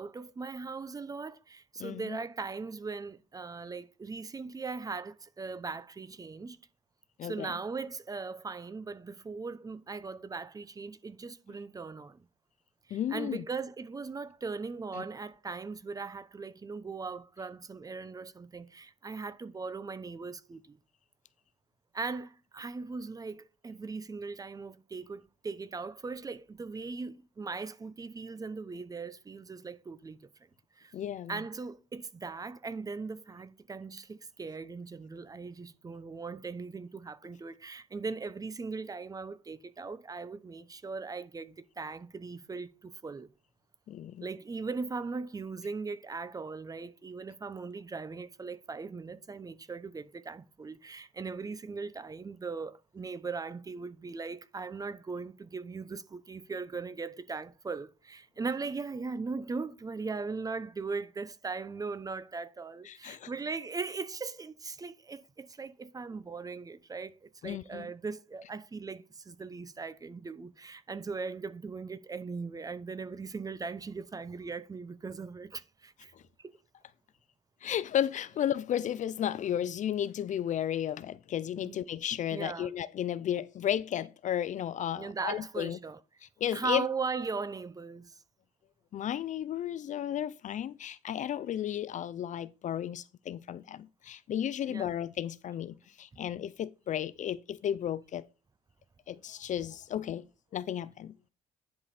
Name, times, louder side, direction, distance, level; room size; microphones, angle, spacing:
voice 1, 0.0-6.6 7.2-12.2 12.9-20.8 21.9-30.2 30.8-30.9 31.3-43.3 44.2-76.1 76.4-76.5 81.6-81.8 82.3-82.7 85.0-86.0 86.5-88.2 94.7-94.9, right 4 dB, 20° right, 0.7 m, -39 dB
voice 2, 1.8-2.2 7.2-7.5 12.9-13.4 15.0-15.1 30.9-31.4 43.9-44.3 62.9-63.3 67.4-67.9 76.1-76.2 77.6-85.8 86.4-86.9 88.9-98.3 99.1-100.3 100.5-101.1, left 10 dB, 50° left, 0.4 m, -33 dB
10.5 x 5.1 x 4.1 m
cardioid pair, 120°, 16 cm